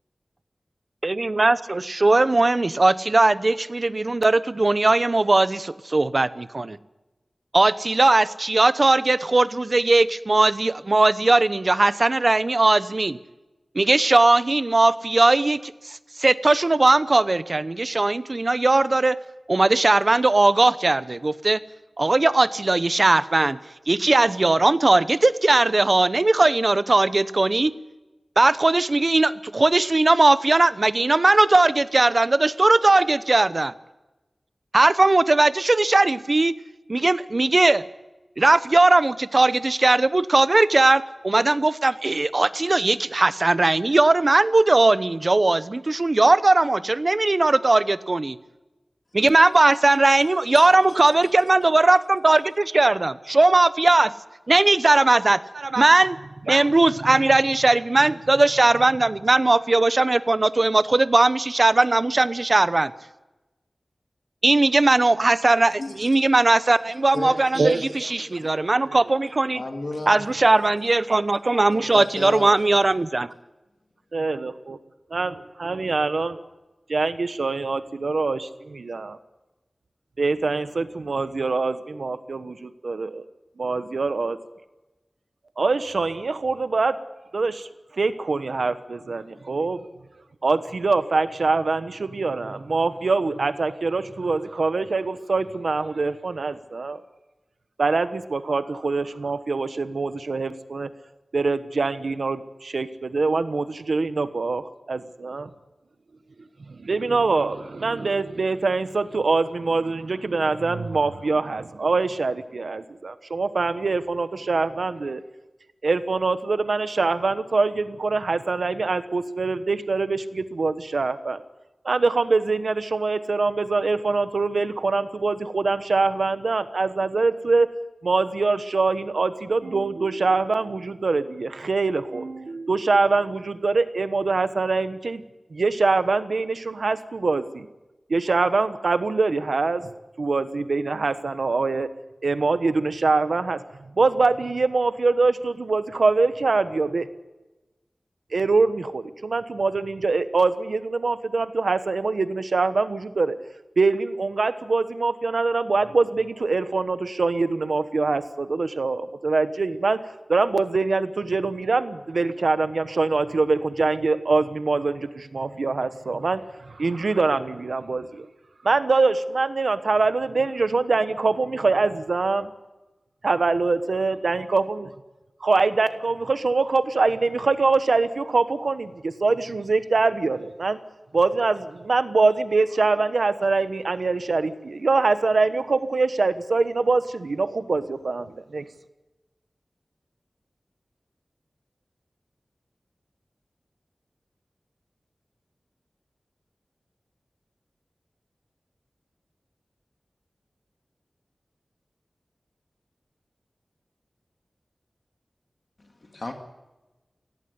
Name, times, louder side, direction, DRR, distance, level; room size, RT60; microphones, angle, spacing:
voice 1, 1.0-6.8 7.5-13.2 13.7-19.2 19.5-21.6 22.0-23.6 23.9-27.7 28.4-33.7 34.7-36.5 36.9-37.8 38.4-48.4 49.1-54.1 54.5-55.4 55.8-56.2 56.5-62.9 64.4-69.6 70.1-73.3, right 2 dB, 50° right, 15 dB, 0.8 m, -19 dB
voice 2, 50.5-51.4 65.8-66.2 67.1-68.5 69.5-70.5 71.7-72.8 205.8-206.3, left 2 dB, 55° left, 3 dB, 2.4 m, -35 dB
voice 3, 55.5-55.8 56.5-56.7 67.6-67.8 68.9-69.0 74.1-74.8 75.1-76.4 76.9-79.2 80.2-83.2 83.6-84.4 85.6-87.0 87.3-89.8 90.4-97.0 97.8-100.9 101.3-105.5 106.7-115.2 115.8-121.4 121.8-127.7 128.0-135.2 135.5-137.7 138.1-139.9 140.2-141.9 142.2-143.6 144.0-147.1 148.3-153.4 153.8-168.3 168.6-172.5 173.2-174.9 175.4-180.8 181.1-188.6, right 3 dB, 85° right, 11 dB, 1.2 m, -24 dB
17.5 x 16.5 x 9.7 m, 1.1 s
wide cardioid pair, 75°, 0 cm